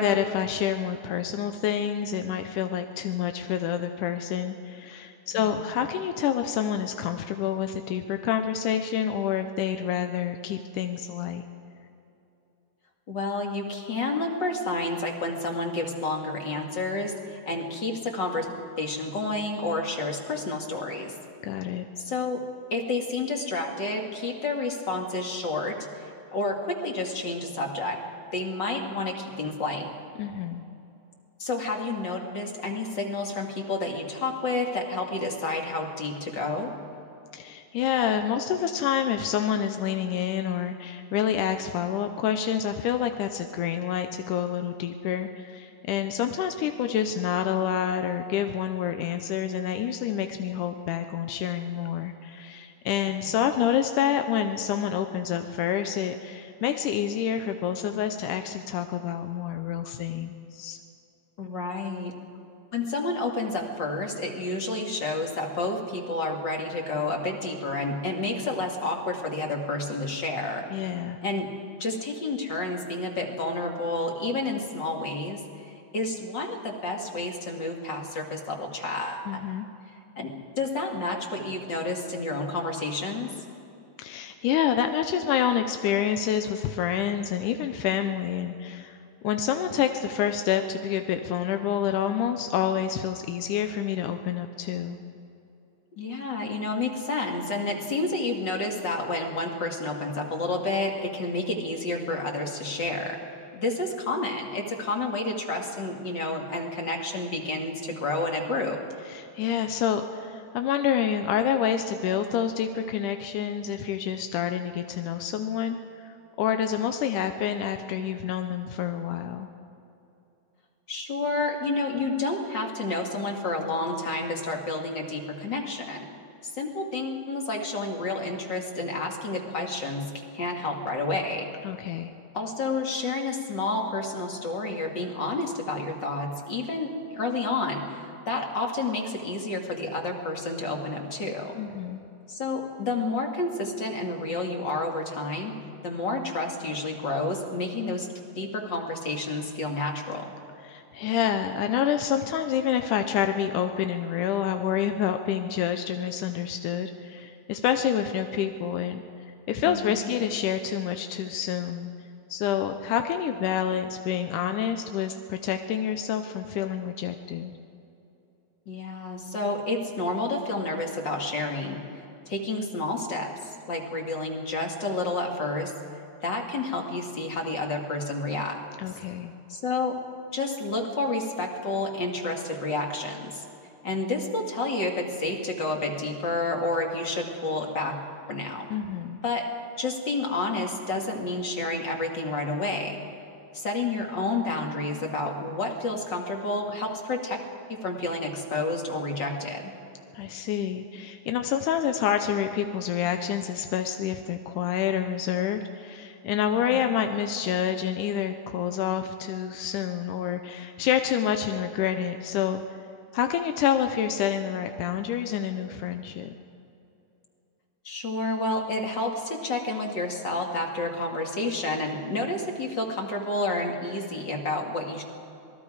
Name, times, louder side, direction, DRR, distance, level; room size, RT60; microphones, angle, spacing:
voice 1, 0.0-11.4 21.4-21.9 30.2-30.6 37.3-60.8 70.7-71.2 79.3-79.7 84.0-89.0 89.2-95.0 109.1-119.5 131.6-132.1 141.6-142.0 150.6-159.0 159.5-161.9 162.3-167.5 178.8-179.3 188.7-189.2 200.1-212.6 213.1-216.3, left 9 dB, 90° left, 7 dB, 2.3 m, -28 dB
voice 2, 5.3-5.6 13.1-18.5 18.8-21.1 22.0-22.4 22.7-28.0 28.3-29.9 31.4-36.7 61.4-62.1 62.7-70.7 71.2-71.5 71.8-79.4 80.2-83.3 96.0-103.2 103.5-108.8 120.9-126.1 126.4-130.1 130.3-131.5 132.3-141.5 142.3-145.5 145.8-148.1 148.4-150.3 159.6-160.1 168.7-175.7 176.2-178.6 179.5-179.9 180.3-183.4 183.8-188.0 188.3-188.7 189.2-189.4 189.8-193.0 193.5-197.4 197.7-199.7 206.5-206.9 217.8-225.0, left 2 dB, 40° left, 2 dB, 2.2 m, -30 dB
27.0 x 20.0 x 4.9 m, 2.8 s
omnidirectional pair, 3.6 m